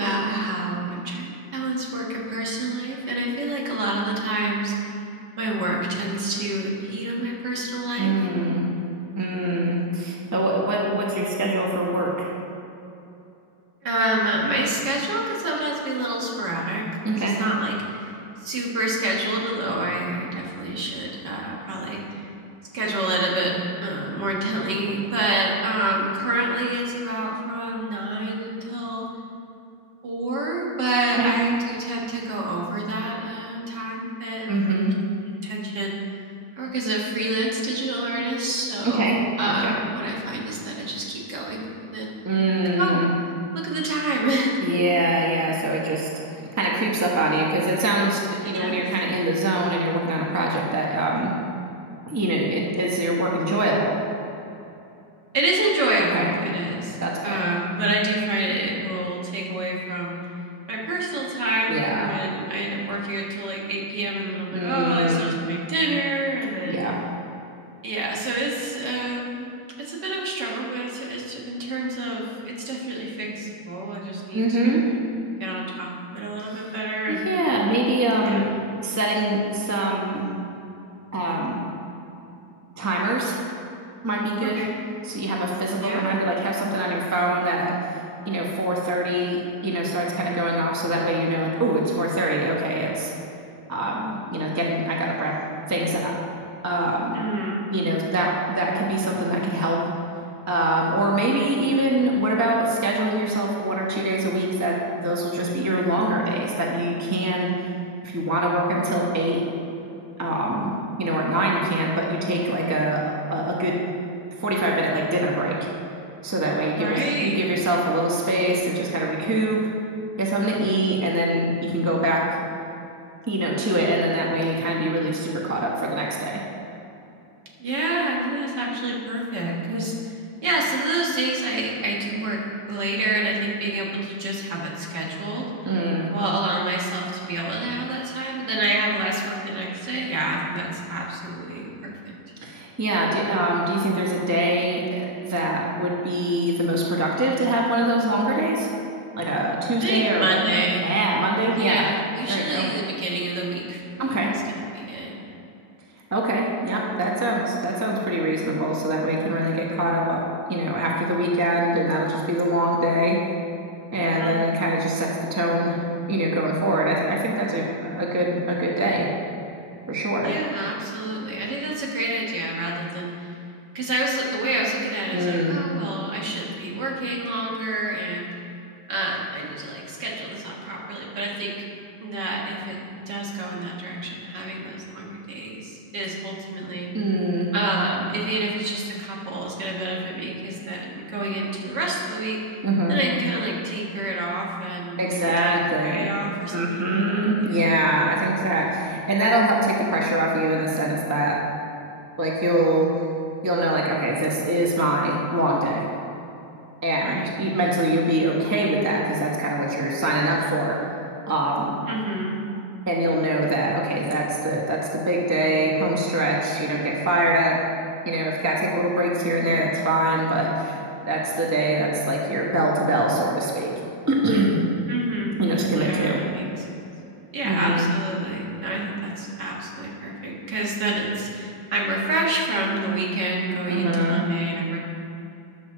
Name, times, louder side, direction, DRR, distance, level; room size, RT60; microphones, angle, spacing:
voice 1, 0.0-5.0 5.4-8.2 13.8-16.8 17.1-22.3 22.7-29.1 30.0-34.8 35.4-36.2 36.6-42.1 42.4-43.0 43.5-44.6 48.4-48.9 55.3-57.0 57.2-60.3 60.7-66.9 67.8-74.8 75.4-77.3 78.2-78.6 84.4-84.7 85.8-86.2 97.1-97.6 116.8-117.4 127.6-132.4 132.7-135.5 136.1-142.1 149.8-150.8 151.5-155.3 164.2-164.7 170.2-173.4 173.7-178.4 178.9-181.7 182.0-182.8 183.1-186.9 187.5-192.6 192.9-197.6 207.0-207.3 211.9-212.4 224.9-225.5 225.7-226.8 227.3-234.8, right 2 dB, 65° right, -2 dB, 2.1 m, -28 dB
voice 2, 8.0-8.7 9.2-12.3 17.0-17.3 31.2-31.3 34.5-34.9 38.9-39.2 39.4-39.7 42.2-43.1 44.6-46.1 46.5-51.3 52.1-54.0 56.1-56.3 57.0-57.4 61.7-62.1 64.5-65.3 66.7-67.0 74.3-74.9 76.5-76.6 77.1-78.5 78.8-80.3 81.1-81.6 82.8-83.4 84.0-84.6 85.0-88.0 88.3-93.1 93.7-95.3 95.7-96.2 96.6-97.2 97.7-99.8 100.5-107.5 108.0-109.4 110.2-113.7 114.4-115.5 116.2-119.6 120.2-122.4 123.3-126.4 135.6-136.1 142.4-148.7 149.1-150.5 150.8-151.8 152.3-152.7 154.0-154.3 156.1-160.2 160.5-163.2 163.9-169.1 169.9-170.3 175.1-175.5 186.9-187.5 192.6-193.0 195.0-196.1 196.5-201.4 202.2-202.9 203.4-205.8 206.8-210.8 211.3-211.8 212.9-217.6 218.1-223.7 224.1-224.6 225.4-226.2 227.4-227.9 233.7-234.2, right 1 dB, 10° right, -2 dB, 1.0 m, -23 dB
10.0 x 6.2 x 6.6 m, 2.8 s
omnidirectional pair, 2.1 m